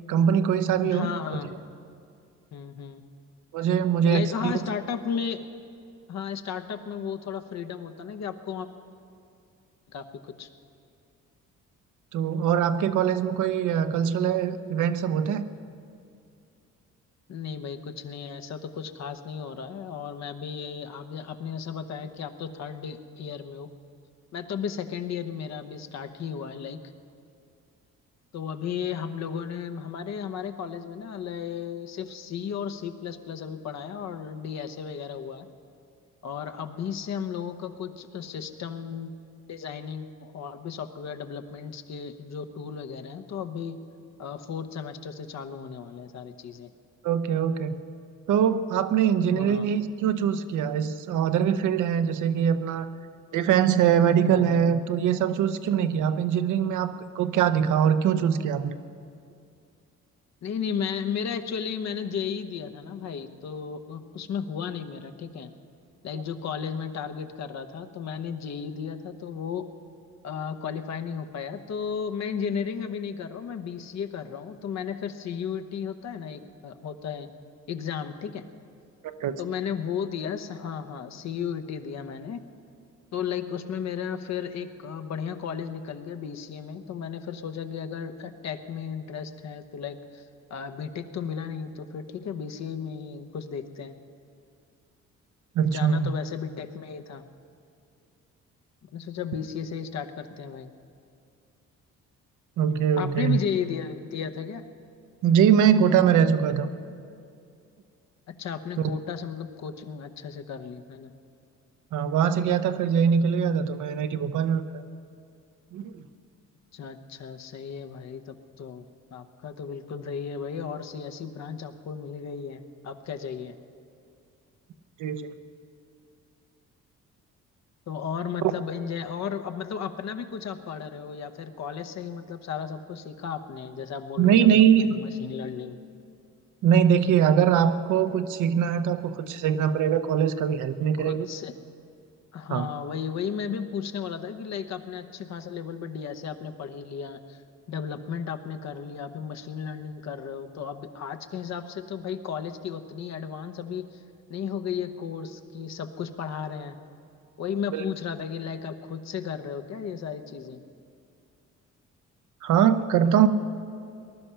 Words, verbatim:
Company कोई सा भी हो हाँ मुझे हाँ हम्म हम्म मुझे मुझे लाइक हाँ एक्सपीरियंस। स्टार्टअप में हाँ स्टार्टअप में वो थोड़ा फ्रीडम होता है ना कि आपको वहाँ काफी कुछ। तो और आपके कॉलेज में कोई कल्चरल इवेंट सब होते हैं? नहीं भाई कुछ नहीं है, ऐसा तो कुछ खास नहीं हो रहा है। और मैं भी ये आपने आपने जैसे बताया कि आप तो थर्ड ईयर में हो, मैं तो अभी सेकेंड ईयर मेरा अभी स्टार्ट ही हुआ है लाइक। तो अभी हम लोगों ने हमारे हमारे कॉलेज में ना लाइक सिर्फ सी और सी प्लस प्लस अभी पढ़ाया और डी एस ए वगैरह हुआ है। और अभी से हम लोगों का कुछ सिस्टम डिज़ाइनिंग और भी सॉफ्टवेयर डेवलपमेंट्स के जो टूल वगैरह हैं तो अभी फोर्थ सेमेस्टर से चालू होने वाले हैं सारी चीज़ें। Okay okay. तो आपने इंजीनियरिंग हाँ ही क्यों चूज़ किया? इस अदर भी फील्ड हैं जैसे कि अपना डिफेंस है, मेडिकल है, तो ये सब चूज़ क्यों नहीं किया? आप इंजीनियरिंग में आपको क्या दिखा और क्यों चूज़ किया आपने? नहीं नहीं मैं मेरा एक्चुअली मैंने जेई दिया था ना भाई, तो उसमें हुआ नहीं मेरा, ठीक है। लाइक जो कॉलेज में टारगेट कर रहा था तो मैंने जेई दिया था तो वो क्वालिफाई नहीं हो पाया। तो मैं इंजीनियरिंग अभी नहीं कर रहा हूँ, मैं बीसीए कर रहा हूँ। तो मैंने फिर सीयूईटी होता है ना एक अ, होता है एग्जाम, ठीक है। अच्छा तो अच्छा। मैंने वो दिया स- हाँ हाँ सीयूईटी दिया मैंने। तो लाइक उसमें मेरा फिर एक अ, बढ़िया कॉलेज निकल गया बीसीए में। तो मैंने फिर सोचा कि अगर टेक में इंटरेस्ट है तो लाइक बीटेक तो मिला नहीं तो फिर ठीक है बीसीए में ही कुछ देखते हैं। अच्छा। जाना तो वैसे भी टेक में ही था, मैंने सोचा बीसीए से ही स्टार्ट करते हैं भाई। Okay okay. आपने भी जेई दिया दिया था क्या? जी मैं कोटा में रह चुका था। अच्छा आपने तो कोटा से मतलब कोचिंग अच्छे से कर ली है ना। हाँ, वहाँ से गया था, फिर जेई निकल गया था तो मैं एनआईटी भोपाल में हो गया। अच्छा अच्छा सही है भाई, तब तो आपका तो बिल्कुल सही है भाई। और सी ऐसी ब्रांच आपको मिल गई है, अब क्या चाहिए। जी जी। तो और मतलब इंजॉय और अब मतलब अपना भी कुछ आप पढ़ रहे हो या फिर कॉलेज से ही मतलब सारा सब कुछ सीखा आपने, जैसे आप बोल रहे हो नहीं नहीं। Development machine learning. नहीं देखिए, अगर आपको कुछ सीखना है तो आपको खुद से सीखना पड़ेगा, कॉलेज कभी हेल्प नहीं खुद करेगी। से हाँ हाँ। वही वही मैं भी पूछने वाला था कि लाइक आपने अच्छे खासे लेवल पे डीएसए आपने पढ़ ही लिया, डेवलपमेंट आपने कर लिया, अभी मशीन लर्निंग कर रहे हो। तो अब आज के हिसाब से तो भाई कॉलेज की उतनी एडवांस अभी नहीं हो गई है कोर्स की सब कुछ पढ़ा रहे हैं। वही मैं पूछ रहा था कि लाइक आप खुद से कर रहे हो क्या ये सारी चीजें। हाँ करता हूँ।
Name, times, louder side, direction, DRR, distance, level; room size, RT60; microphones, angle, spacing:
voice 1, 0.1-1.4 3.5-4.5 12.1-15.4 47.0-47.8 48.3-52.9 53.3-58.7 79.0-79.4 95.5-96.1 102.6-103.4 105.2-106.7 111.9-114.8 115.7-116.0 125.0-125.3 128.4-128.5 134.2-134.9 136.6-141.3 142.5-142.7 157.7-157.8 162.4-163.3, right 8 dB, 80° right, 10 dB, 0.8 m, -22 dB
voice 2, 0.8-1.5 2.5-3.0 4.1-5.5 6.1-8.7 9.9-10.5 17.3-23.7 24.3-26.8 28.3-35.5 36.2-39.2 39.5-43.8 44.2-46.7 49.3-49.7 54.2-54.7 60.4-65.5 66.0-69.7 70.2-77.3 77.7-78.4 79.4-82.4 83.1-90.2 90.5-94.0 95.6-97.2 98.9-100.7 103.0-104.6 108.3-111.1 116.7-118.8 119.1-123.6 127.9-135.8 141.0-141.5 142.3-147.4 147.7-154.0 154.3-156.8 157.4-160.6, left 7 dB, 65° left, 9 dB, 1.0 m, -34 dB
19.5 x 11.5 x 5.7 m, 2.4 s
cardioid pair, 90°, 30 cm